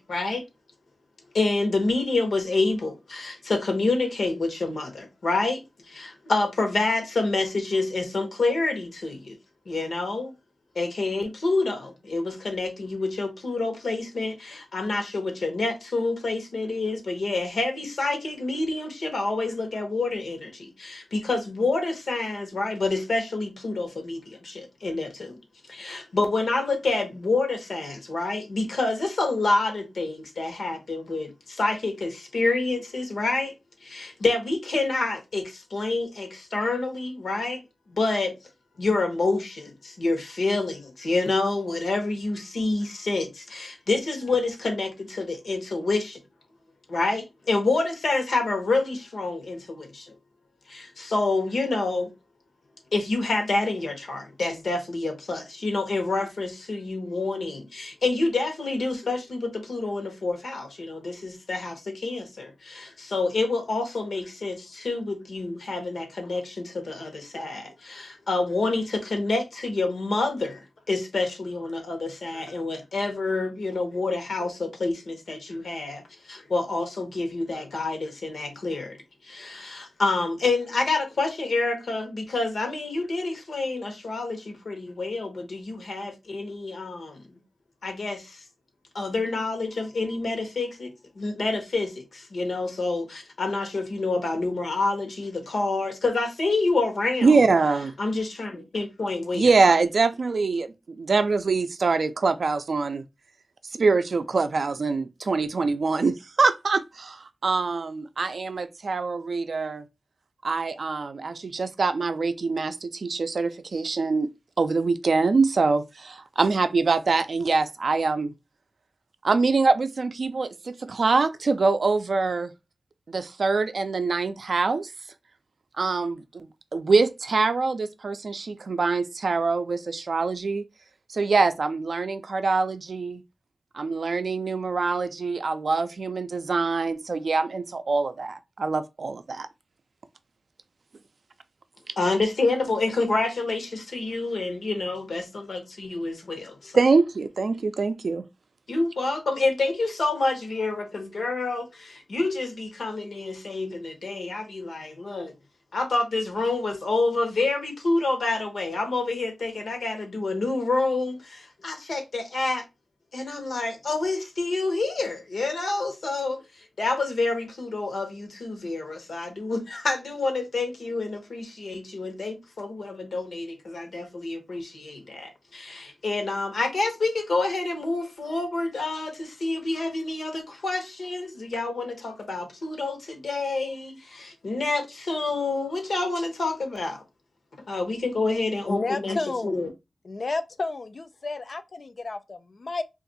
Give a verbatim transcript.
right? And the media was able to communicate with your mother, right? Uh, provide some messages and some clarity to you, you know, aka Pluto. It was connecting you with your Pluto placement. I'm not sure what your Neptune placement is, but yeah, heavy psychic mediumship. I always look at water energy because water signs, right? But especially Pluto for mediumship and Neptune. But when I look at water signs, right? Because it's a lot of things that happen with psychic experiences, right? That we cannot explain externally, right? But your emotions, your feelings, you know, whatever you see, sense. This is what is connected to the intuition, right? And water signs have a really strong intuition. So, you know, if you have that in your chart, that's definitely a plus, you know, in reference to you wanting. And you definitely do, especially with the Pluto in the fourth house. You know, this is the house of Cancer. So it will also make sense, too, with you having that connection to the other side. Uh, wanting to connect to your mother, especially on the other side, and whatever, you know, water house or placements that you have will also give you that guidance and that clarity. Um, and I got a question, Erica, because I mean, you did explain astrology pretty well, but do you have any, um, I guess, other knowledge of any metaphysics? Metaphysics, you know. So I'm not sure if you know about numerology, the cards, because I seen you around. Yeah. I'm just trying to pinpoint where. Yeah, it definitely, definitely started Clubhouse on Spiritual Clubhouse in twenty twenty-one. um, I am a tarot reader. I um actually just got my Reiki Master Teacher certification over the weekend, so I'm happy about that. And yes, I um I'm meeting up with some people at six o'clock to go over the third and the ninth house. Um, with tarot, this person, she combines tarot with astrology. So yes, I'm learning cardology. I'm learning numerology. I love human design. So yeah, I'm into all of that. I love all of that. Understandable. And congratulations to you. And, you know, best of luck to you as well. So. Thank you. Thank you. Thank you. You're welcome. And thank you so much, Vera, because, girl, you just be coming in saving the day. I be like, look, I thought this room was over. Very Pluto, by the way. I'm over here thinking I got to do a new room. I checked the app, and I'm like, oh, it's still here, you know? So that was very Pluto of you too, Vera. So I do I do want to thank you and appreciate you. And thank you for whoever donated, because I definitely appreciate that. And um, I guess we could go ahead and move forward uh, to see if we have any other questions. Do y'all want to talk about Pluto today? Neptune? What y'all want to talk about? Uh, we can go ahead and open Neptune. Neptune. Neptune. You said I couldn't get off the mic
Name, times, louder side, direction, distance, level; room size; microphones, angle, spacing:
voice 1, 0.1-0.4 1.3-9.4 9.7-10.3 10.7-25.4 25.7-33.5 33.8-38.4 38.8-46.2 46.9-50.1 50.7-52.1 52.9-79.0 79.2-87.4 87.8-88.4 88.9-97.4 98.0-99.5 142.0-146.8 148.7-155.3 155.7-162.6 163.1-187.0 187.7-189.2 189.4-189.7, left 3 dB, 80° left, 0.9 m, -28 dB
voice 2, 97.2-97.9 99.3-103.0 103.7-109.8 110.4-114.3 114.6-118.3 119.2-122.5 123.1-124.9 125.8-130.6 131.1-133.2 133.7-139.5 146.7-148.3, right 4 dB, 65° right, 0.4 m, -24 dB
voice 3, 188.7-189.7 190.0-192.8, left 3 dB, 55° left, 0.4 m, -31 dB
2.6 x 2.5 x 3.9 m
wide cardioid pair, 90°, 0 cm